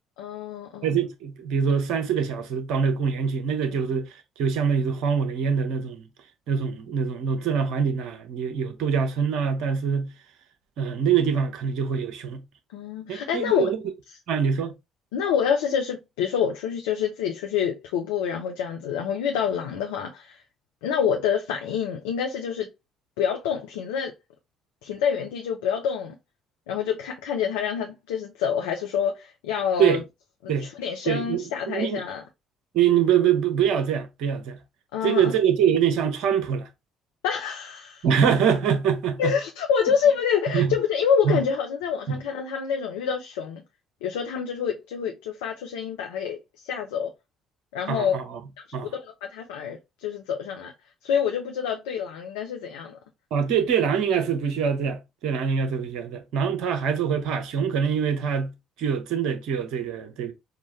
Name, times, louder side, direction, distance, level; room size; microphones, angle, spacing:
voice 1, 0.2-0.9 12.7-13.6 15.1-20.4 20.8-22.7 23.2-24.1 24.8-26.2 26.7-30.0 30.4-32.2 34.9-35.3 37.2-38.0 39.2-43.6 44.0-47.1 47.7-48.2 48.6-50.7 51.0-53.0, left 7 dB, 70° left, 0.6 m, -27 dB
voice 2, 0.8-6.0 6.5-10.1 10.8-12.4 13.1-13.8 14.3-14.7 29.8-30.0 30.5-30.7 31.1-32.0 32.7-34.6 35.0-36.7 38.0-39.3 40.5-40.7 41.2-41.4 42.1-42.2 47.9-48.4 48.7-48.9 53.3-58.5 58.8-60.3, right 7 dB, 65° right, 0.8 m, -24 dB
5.8 x 2.5 x 3.1 m
figure-of-eight pair, 50°, 0 cm